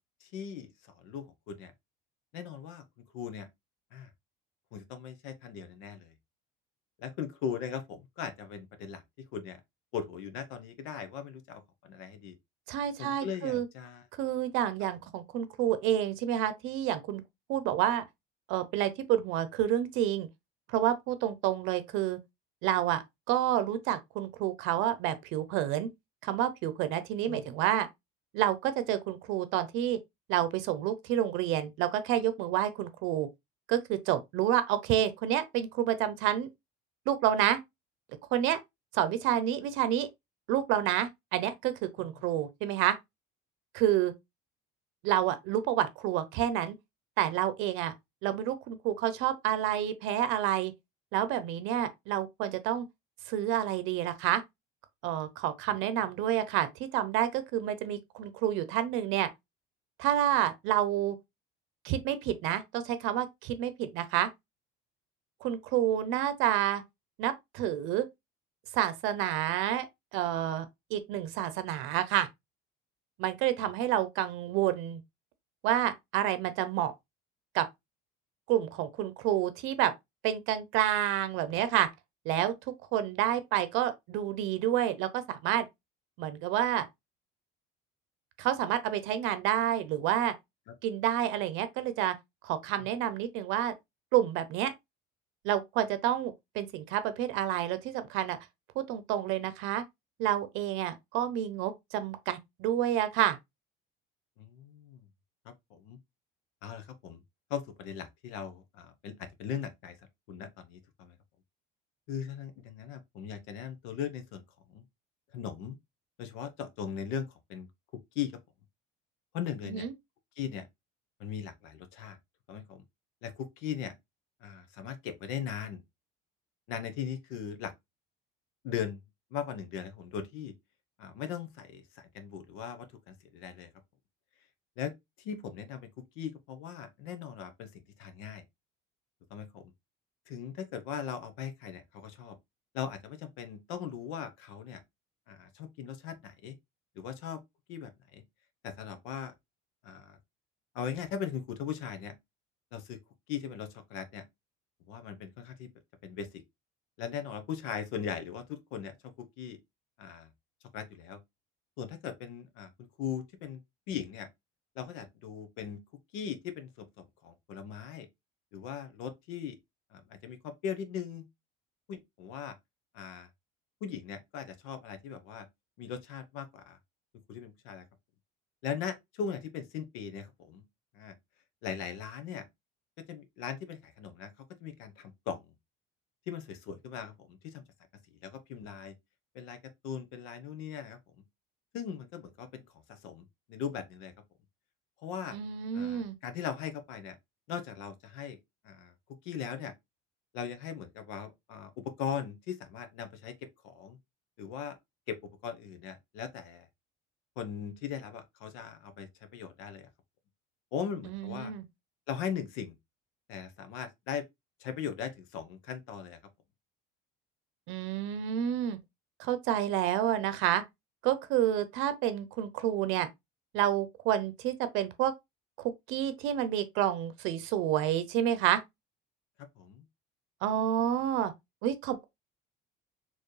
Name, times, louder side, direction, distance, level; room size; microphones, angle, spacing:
voice 1, 0.2-1.7 2.3-2.8 3.1-3.5 3.9-4.1 4.7-6.1 7.0-9.0 9.3-9.6 9.9-12.4 13.0-14.0 27.3-27.5 90.7-90.8 92.8-92.9 104.4-105.1 105.4-106.0 106.6-107.2 107.5-110.0 110.3-111.2 112.1-114.4 114.7-114.8 115.3-115.8 116.2-117.7 118.1-118.4 119.3-119.9 120.4-120.7 121.2-122.2 122.5-122.8 123.2-124.0 124.4-125.8 126.7-127.7 128.6-129.0 129.3-130.5 131.0-133.7 134.8-134.9 135.2-135.9 136.2-138.4 139.3-139.7 140.3-142.4 142.7-144.8 145.3-146.6 147.0-147.4 147.7-148.2 148.6-149.3 149.8-150.2 150.7-152.2 152.7-153.0 153.3-154.3 154.9-155.7 156.0-156.4 157.0-159.6 160.0-160.3 160.7-161.2 161.8-163.6 163.9-164.3 164.8-165.8 166.1-168.1 168.5-169.6 169.9-171.2 171.9-172.5 172.9-173.3 173.8-175.5 175.8-176.8 177.3-177.8 178.6-180.6 180.9-181.1 181.6-182.5 183.1-184.3 184.6-185.5 186.3-187.6 188.2-188.9 189.3-189.6 189.8-191.0 191.7-192.6 192.9-194.1 195.0-195.4 195.7-197.2 197.5-198.4 198.6-198.9 199.2-199.7 200.3-203.3 203.6-204.0 204.4-204.8 205.1-206.7 207.4-209.9 210.7-211.5 212.1-212.8 213.3-214.2 214.6-216.2 229.4-229.8, left 8 dB, 85° left, 0.9 m, -39 dB
voice 2, 12.7-13.7 14.2-17.2 17.5-18.0 18.5-20.3 20.7-22.2 22.6-23.0 23.3-25.9 26.2-27.9 28.3-30.0 30.3-33.3 33.7-36.5 37.1-37.6 38.3-38.6 38.9-40.1 40.5-41.7 42.0-43.0 43.7-44.1 45.0-46.8 47.2-47.9 48.2-50.7 51.1-52.8 53.3-54.4 55.0-56.7 56.9-59.3 60.0-61.2 61.8-64.3 65.4-66.8 67.2-68.0 68.7-69.9 70.1-70.7 70.9-72.3 73.2-75.0 75.6-76.9 77.5-77.7 78.5-79.9 80.2-81.9 82.3-82.5 82.9-85.7 86.2-86.9 88.4-90.3 90.8-92.1 92.4-93.7 94.1-94.7 95.4-98.4 98.9-99.8 100.2-103.4 119.7-119.9 195.3-196.2 211.1-211.6 217.7-218.8 219.2-220.6 221.0-223.1 223.5-225.1 225.6-228.6 230.4-231.3 231.6-232.0, right 11 dB, 70° right, 0.7 m, -29 dB
4.5 x 3.0 x 3.2 m
cardioid pair, 160°, 21 cm